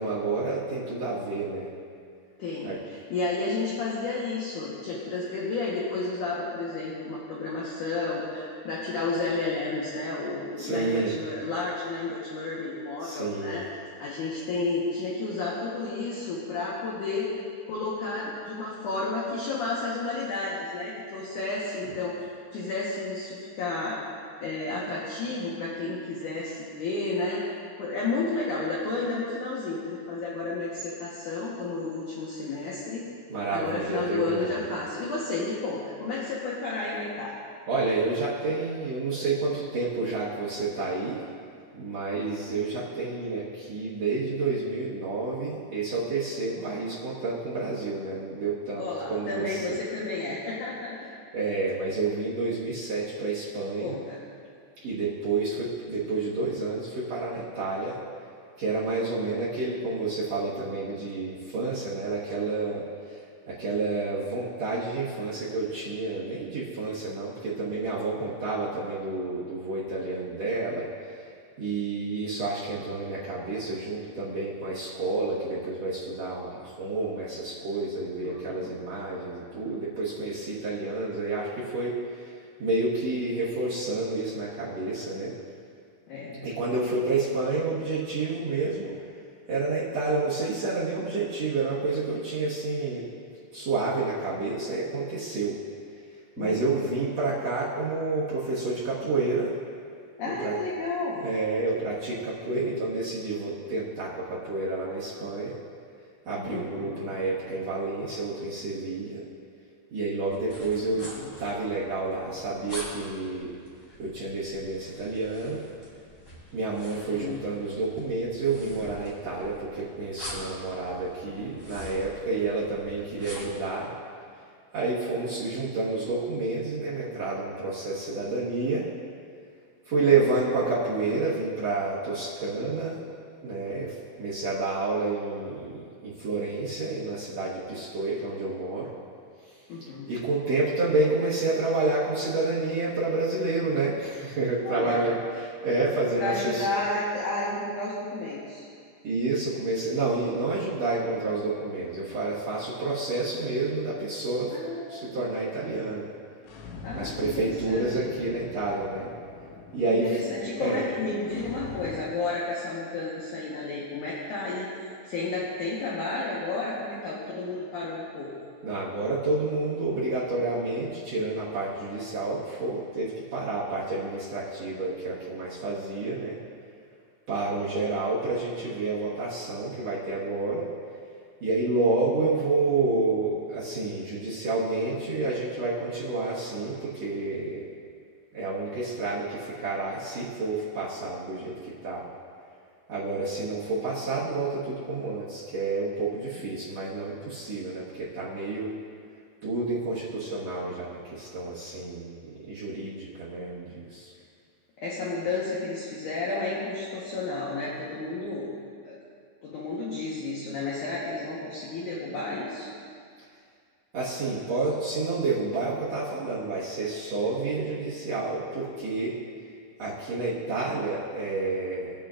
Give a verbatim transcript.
Agora tem tudo a ver, né. Tem. É. E aí a gente fazia isso, tinha que transcrever, aí depois usava, por exemplo, uma programação para tirar os L L Ms, né, o Language Sim. Lear Large Language Learning Model, né. Sim. A gente tem tinha que usar tudo isso para poder colocar de uma forma que chamasse as humanidades, né, que trouxesse então fizesse isso ficar, eh, atrativo para quem quisesse ver, né. Por é muito legal, ainda estou ainda no finalzinho, tenho que fazer agora a minha dissertação, estou no último semestre, agora Maravilha, final do ano eu viu. já faço. E você, me conta, como é que você foi parar aí na Itália? Olha, eu já tenho eu não sei quanto tempo já que você está aí, mas eu já tenho aqui desde dois mil e nove, esse é o terceiro país contando com o Brasil, né, não deu tanto Ó, como também você. você também é. É, mas eu vim em dois mil e sete para Espanha, Conta. e depois fui depois de dois anos fui parar na Itália, que era mais ou menos aquele, como você falou também de infância, né, aquela aquela vontade de infância que eu tinha, nem de infância não, porque também minha avó contava também do do vô italiano dela, e isso acho que entrou na minha cabeça junto também com a escola, que depois vai estudar Roma, essas coisas, ver aquelas imagens e tudo, depois conheci italianos, aí acho que foi meio que reforçando isso na cabeça, né. É. E quando eu fui para Espanha, o objetivo mesmo era na Itália, não sei se era nem objetivo, era uma coisa que eu tinha assim, suave na cabeça e aconteceu. Mas eu vim para cá como professor de capoeira, eu Ah, que pra legal. é, eu pratico capoeira, então decidi vou tentar com a capoeira lá na Espanha, abri um grupo na época em Valência, outro em Sevilha, e aí logo depois eu estava legal lá, sabia que eu tinha descendência italiana, minha mãe foi juntando os documentos, eu vim morar na Itália porque eu conheci uma namorada aqui na época e ela também queria ajudar. Aí fomos juntando os documentos, né, entrada no processo de cidadania. Fui levando com a capoeira, vim para Toscana, né, comecei a dar aula em, em Florença, na cidade de Pistoia, que é onde eu moro. Uhum. E com o tempo também comecei a trabalhar com cidadania para brasileiro, né? Trabalhando, é, fazendo Para essas. ajudar a encontrar os documentos. Isso, comecei. Não, e não ajudar a encontrar os documentos, eu fa- faço o processo mesmo da pessoa se tornar italiana, Ah, nas que prefeituras interessante. aqui na Itália, né? E aí, Interessante. E como é que é, me diz uma coisa, agora com essa mudança aí na lei, como é que tá aí? Você ainda tem trabalho agora? Como é que tá? Todo mundo parou um pouco. não, agora todo mundo obrigatoriamente, tirando a parte judicial, for, teve que parar a parte administrativa, que é a que eu mais fazia, né? Parou geral para a gente ver a votação que vai ter agora. E aí logo eu vou, assim, judicialmente a gente vai continuar assim, porque é a única estrada que ficará se for passar do jeito que está. Agora, se não for passado, volta tudo como antes, que é um pouco difícil, mas não é impossível, né? Porque está meio tudo inconstitucional já na questão assim jurídica, né? Disso. Essa mudança que eles fizeram é inconstitucional, né? Todo mundo, todo mundo diz isso, né? Mas será que eles vão conseguir derrubar isso? Assim, pode, se não derrubar, é o que eu estava falando, vai ser só via judicial, porque aqui na Itália, é,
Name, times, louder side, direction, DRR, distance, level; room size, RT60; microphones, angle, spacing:
voice 1, 0.0-1.7 2.6-2.8 10.6-11.1 13.0-13.6 33.3-34.6 37.7-41.2 41.7-49.8 51.3-54.0 54.8-58.0 58.6-63.2 63.5-71.2 71.6-82.3 82.6-85.3 86.4-89.0 89.5-93.1 93.5-95.6 96.4-99.5 100.4-100.5 101.2-105.5 106.2-109.2 109.9-111.1 111.4-113.5 114.0-115.6 116.5-123.9 124.7-128.9 129.8-133.0 133.4-138.9 140.0-146.7 149.0-154.5 154.9-156.1 156.9-159.1 159.7-160.2 160.6-160.9 168.6-176.4 177.3-180.7 181.4-187.6 188.3-192.0 192.9-198.7 199.4-204.1 213.9-219.2 219.8-221.9, right 3 dB, 75° right, -9 dB, 1.5 m, -29 dB
voice 2, 2.4-13.6 14.0-17.3 17.7-22.2 22.5-24.0 24.4-27.4 27.8-33.0 33.5-37.3 46.6-46.8 48.8-51.1 53.8-54.2 68.1-68.3 78.2-78.8 86.1-86.5 96.4-96.8 100.2-101.2 106.5-107.1 110.9-111.3 117.1-117.5 121.2-121.5 139.7-140.1 144.6-145.0 146.2-148.6 154.5-155.2 156.8-157.9 159.9-164.7 165.1-168.3 182.2-182.5 204.8-208.5 208.8-209.0 209.4-212.7, left 3 dB, 70° left, -6 dB, 1.9 m, -32 dB
sound 1, 110.3-123.6, equal, 30° left, 0.9 m, -45 dB
sound 2, 156.4-162.0, left 5 dB, 85° left, 3.1 m, -42 dB
19.5 x 8.8 x 2.5 m, 2.2 s
omnidirectional pair, 5.3 m